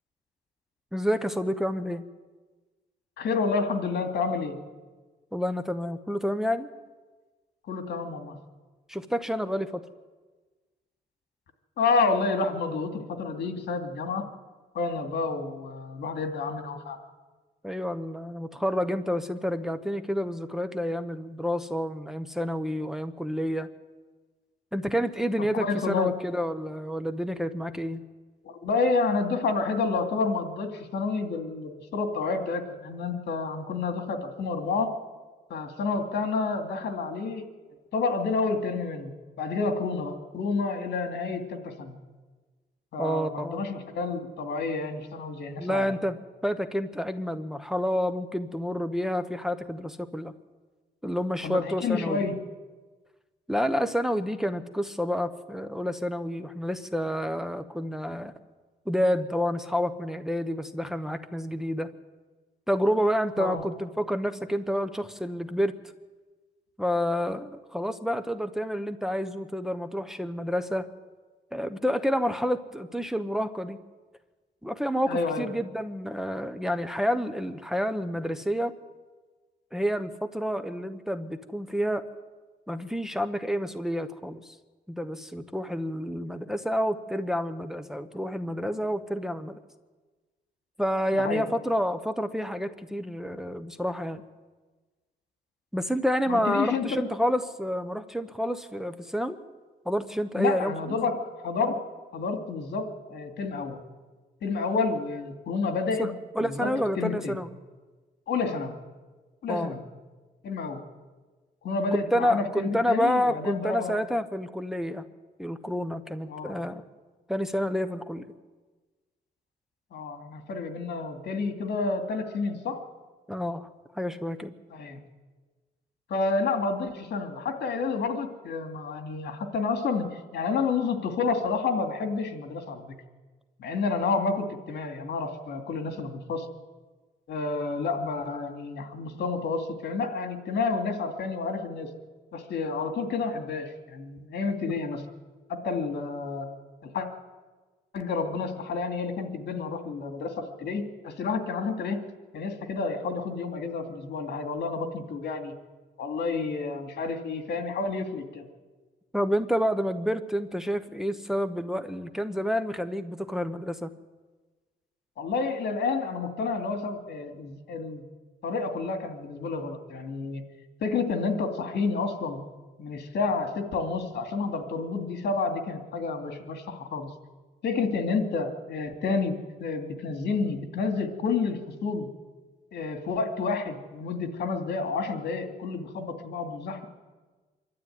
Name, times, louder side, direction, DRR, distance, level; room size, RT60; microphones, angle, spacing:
voice 1, 0.9-2.0 5.3-6.7 8.9-9.8 17.6-23.7 24.7-28.0 43.0-43.6 45.6-46.2 46.4-50.3 51.0-52.3 53.5-58.3 58.9-61.9 62.7-65.7 66.8-70.9 71.5-73.8 74.6-78.7 79.7-82.0 82.7-84.6 84.9-89.6 90.8-94.2 95.7-99.4 99.8-100.9 106.0-106.1 106.4-107.5 109.5-109.8 111.9-115.0 115.4-116.8 117.3-118.3 123.3-123.7 123.9-124.5 159.1-163.9, equal, 5° right, 8 dB, 0.9 m, -29 dB
voice 2, 3.2-4.6 7.7-8.4 11.8-14.2 14.7-17.0 25.5-26.2 28.4-34.9 35.5-37.5 37.9-42.0 42.9-45.8 51.4-52.4 63.4-63.6 75.1-75.5 91.1-91.4 96.3-97.1 100.4-101.8 102.1-103.8 104.4-106.1 106.4-106.7 107.0-107.4 108.3-108.8 109.4-109.8 110.4-110.8 111.6-114.0 116.3-116.6 119.9-122.8 124.7-125.0 126.1-132.9 133.6-136.5 137.3-141.9 142.3-145.0 145.5-146.5 146.8-147.1 147.9-152.0 152.3-155.5 156.0-158.5 165.2-168.0 168.4-170.4 170.8-172.4 172.8-177.1 177.6-182.1 182.7-186.9, left 4 dB, 75° left, 6 dB, 2.5 m, -29 dB
25.0 x 12.5 x 9.4 m, 1.3 s
cardioid pair, 125°, 17 cm